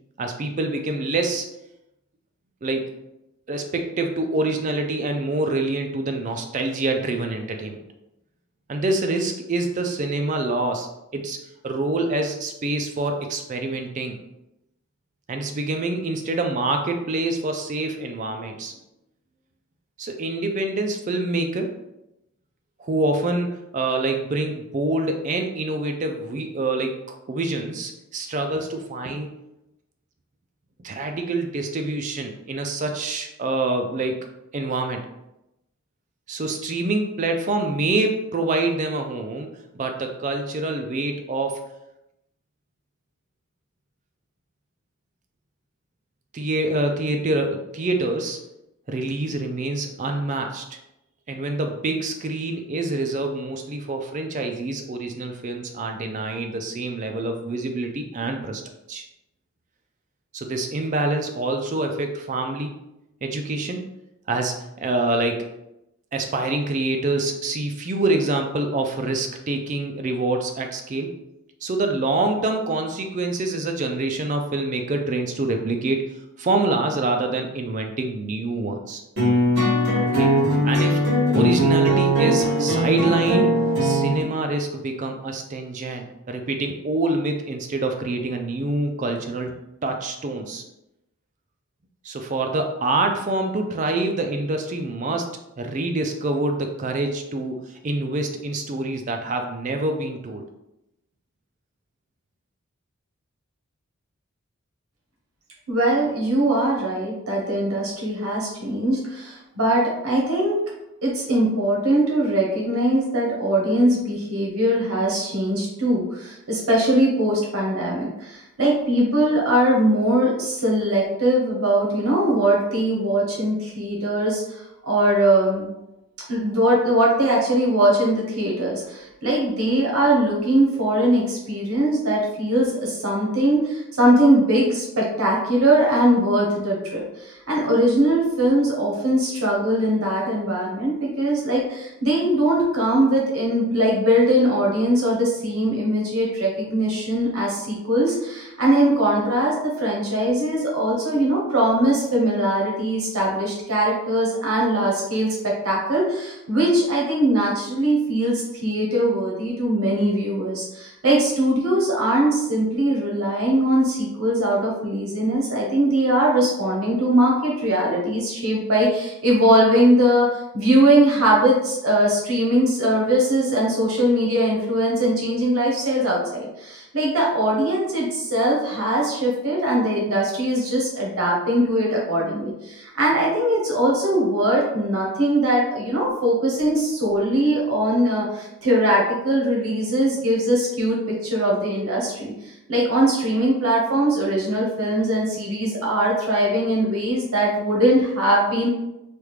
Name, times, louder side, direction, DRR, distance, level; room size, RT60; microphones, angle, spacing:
voice 1, 0.2-1.5 2.6-3.0 3.5-7.8 8.7-10.9 11.1-11.4 11.6-14.2 15.3-18.8 20.0-21.7 22.8-29.3 30.8-34.3 34.5-35.0 36.3-41.6 46.3-48.4 48.9-50.6 51.3-58.6 58.9-59.0 60.3-62.8 63.2-63.8 64.3-65.5 66.1-71.1 71.6-79.0 80.0-80.3 80.6-81.1 81.3-83.5 83.8-89.5 89.8-90.6 92.0-100.4, right 2 dB, 35° right, 5 dB, 0.3 m, -26 dB
sound 1, 79.2-84.2, equal, 55° right, 1.5 m, -20 dB
voice 2, 105.7-110.6 111.0-125.7 126.3-198.7, right 1 dB, 80° right, -3 dB, 0.9 m, -21 dB
3.4 x 2.4 x 3.1 m, 0.88 s
head